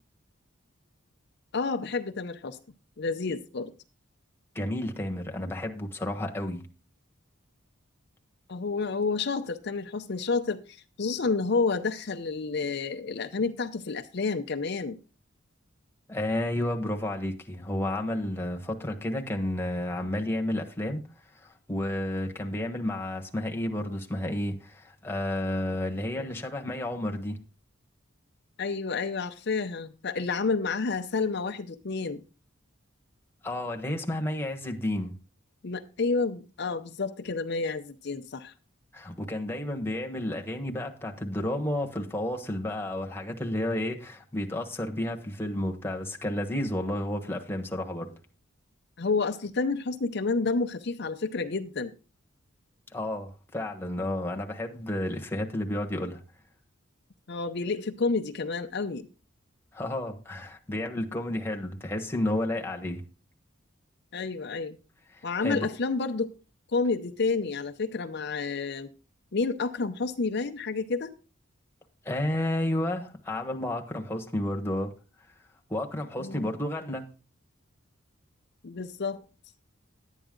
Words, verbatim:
اه، بحب تامر حسني، لذيذ برضه. جميل تامر، انا بحبه بصراحة قوي. هو هو شاطر، تامر حسني شاطر. خصوصا ان هو دخل ال- الاغاني بتاعته في الافلام كمان. ايوه برافو عليكي، هو عمل فترة كده كان عمال يعمل افلام، وكان بيعمل مع اسمها ايه برضو، اسمها ايه، آه اللي هي اللي شبه مي عمر دي. ايوه ايوه عارفاها، اللي عمل معاها سلمى واحد واتنين. اه اللي هي اسمها مي عز الدين. ما ايوه، اه بالظبط كده، مي عز الدين صح. وكان دايما بيعمل الاغاني بقى بتاعت الدراما في الفواصل بقى، او الحاجات اللي هي ايه بيتأثر بيها في الفيلم وبتاع، بس كان لذيذ والله هو في الافلام صراحة برضو. هو اصل تامر حسني كمان دمه خفيف على فكرة جدا. اه فعلا، اه انا بحب الافيهات اللي بيقعد يقولها. هو بيليق في كوميدي كمان قوي. اه بيعمل كوميدي حلو، تحس ان هو لايق عليه. ايوه ايوه. وعمل حلو. افلام برضو كوميدي تاني على فكرة مع آه، مين، اكرم حسني باين حاجة كده. ايوه عمل مع اكرم حسني برضو آه. واكرم حسني مم. برضو غنى. بالظبط.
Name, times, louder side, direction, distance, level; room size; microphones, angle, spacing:
voice 1, 1.5-2.6 3.0-3.7 8.5-15.0 26.2-26.3 28.6-32.2 35.6-38.5 49.0-51.9 57.3-59.1 64.1-64.8 65.2-66.3 66.7-68.9 69.3-71.1 76.2-76.5 78.6-79.2, left 4 dB, 55° left, 0.6 m, -30 dB
voice 2, 4.5-6.6 16.1-21.0 21.3-27.4 33.4-35.1 38.9-48.1 52.9-56.2 59.7-63.0 65.1-65.7 72.0-74.9 75.7-77.0, left 1 dB, 10° left, 1.3 m, -31 dB
11.5 x 9.1 x 3.8 m
head